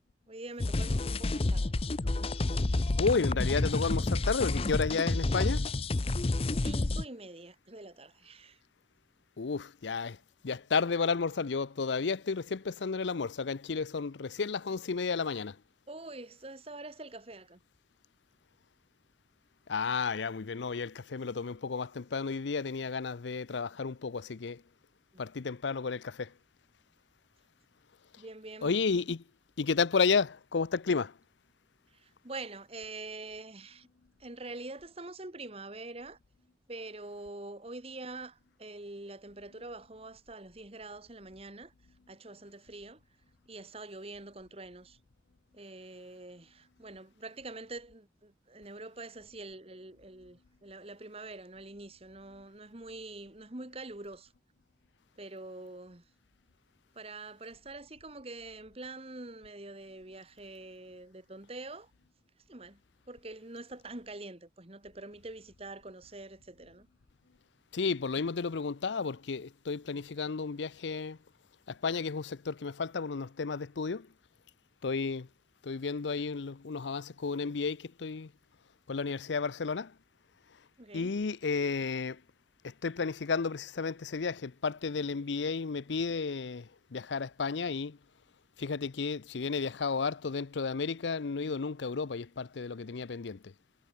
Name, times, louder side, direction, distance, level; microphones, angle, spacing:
voice 1, 0.3-1.8 6.5-8.6 15.9-17.6 25.1-25.3 28.2-28.7 31.9-33.9 34.2-36.2 36.7-41.7 42.1-43.0 43.5-45.0 45.5-54.3 55.2-56.0 56.9-61.9 62.5-62.8 63.1-66.9 80.8-81.1, right 2 dB, 30° right, 1.8 m, -45 dB
sound 1, 0.6-7.0, left 2 dB, 30° left, 0.6 m, -29 dB
voice 2, 3.0-5.7 9.4-10.2 10.4-15.6 19.7-24.6 25.2-26.3 28.6-29.2 29.6-31.1 67.7-71.2 71.7-74.1 74.8-75.3 75.6-78.3 78.9-79.9 80.9-82.2 82.6-88.0 88.6-93.5, left 5 dB, 75° left, 0.6 m, -32 dB
head